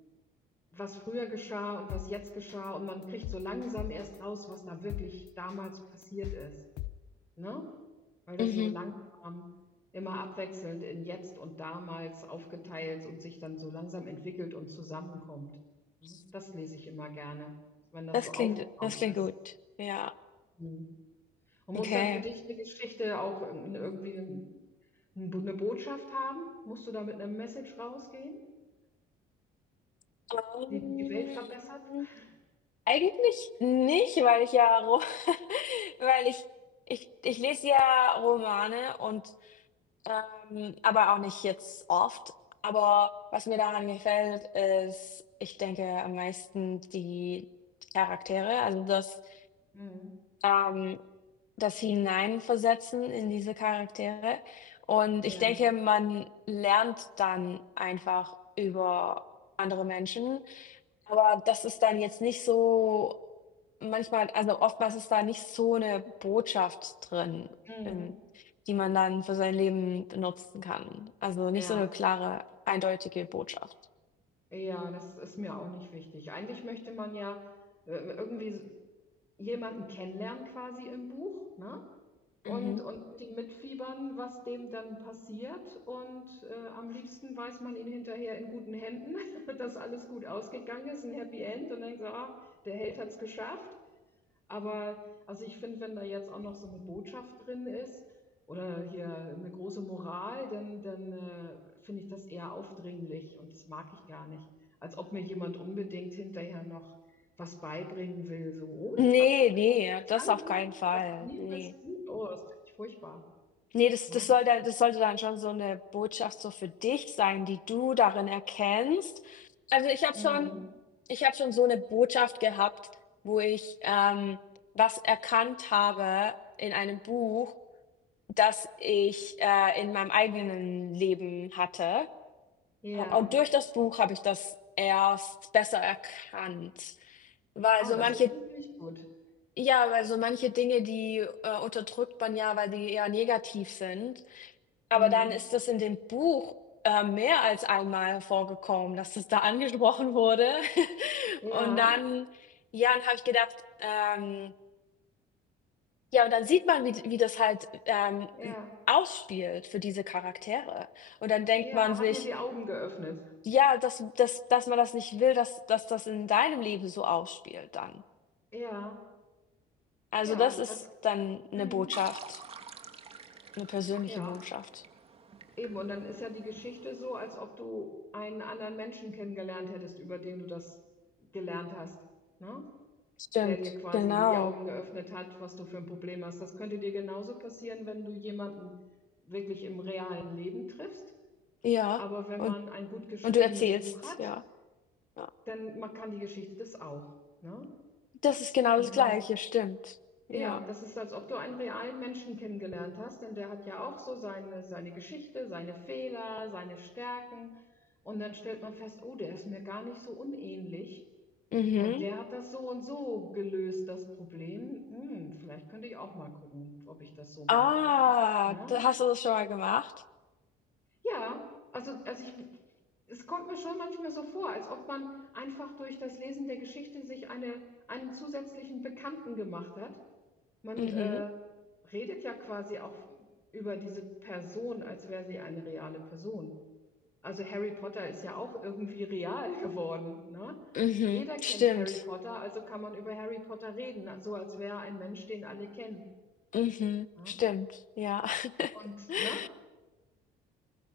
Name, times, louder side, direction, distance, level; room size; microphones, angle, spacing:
voice 1, 0.7-6.5 7.4-7.7 8.3-9.4 9.9-15.5 16.0-17.6 17.9-19.2 20.6-20.8 21.7-24.6 25.1-28.4 30.7-32.3 49.7-50.1 55.3-55.6 67.7-68.1 71.5-71.9 74.5-77.4 77.9-78.7 79.4-81.8 82.5-92.3 92.6-93.7 94.5-95.0 95.3-97.9 98.5-104.4 104.8-106.9 107.4-109.3 110.1-110.5 110.9-112.4 112.8-113.2 114.1-114.3 120.1-120.6 132.8-133.3 137.8-139.0 144.9-145.3 151.4-152.0 158.3-158.7 161.6-163.2 168.5-169.0 170.2-170.8 171.5-171.9 174.1-174.4 175.6-180.8 181.3-181.9 182.4-182.7 183.4-188.7 189.2-191.0 192.0-194.3 195.5-197.1 197.4-197.7 198.8-199.2 200.3-207.5 208.0-211.0 211.8-218.0 218.4-218.8 221.0-221.4 221.7-222.5 223.1-227.6 227.9-230.0 230.6-231.4 231.8-233.2 233.5-236.6 237.2-240.6 241.1-246.0 247.2-247.4 248.7-249.4, left 2 dB, 15° left, 5.1 m, -40 dB
sound 1, 1.9-2.1 2.5-2.7 3.0-4.2 4.5-4.6 4.9-5.1 5.5-5.7 6.0-6.4 6.8-6.9, left 18 dB, 80° left, 1.2 m, -38 dB
voice 2, 8.4-8.7 18.1-19.5 19.8-20.1 21.8-22.2 30.3-31.4 31.9-32.1 32.9-36.4 36.9-39.2 40.0-42.2 42.6-47.4 47.9-49.1 50.4-51.0 51.6-59.2 59.6-60.8 61.1-63.2 63.8-67.5 67.9-68.1 68.7-73.6 82.4-82.8 109.0-111.7 113.7-120.5 121.1-122.7 123.2-124.4 124.7-127.5 128.4-132.1 133.0-134.5 134.8-136.9 137.6-138.3 139.6-144.5 144.9-146.5 146.8-152.2 152.7-153.5 153.8-154.5 156.1-157.6 157.9-158.5 158.9-162.2 163.5-167.9 170.1-170.7 171.0-172.4 173.6-174.8 183.3-183.6 183.9-184.5 191.6-192.0 192.4-192.5 193.2-193.8 194.2-194.4 195.2-195.3 198.2-200.0 200.3-200.6 211.5-212.0 217.5-219.9 230.8-231.2 240.7-242.0 246.5-247.7 248.0-248.7 249.1-249.5, left 9 dB, 50° left, 1.1 m, -28 dB
sound 2, 171.9-177.4, right 5 dB, 35° right, 3.1 m, -49 dB
29.0 x 21.0 x 9.5 m
cardioid pair, 110°, 17 cm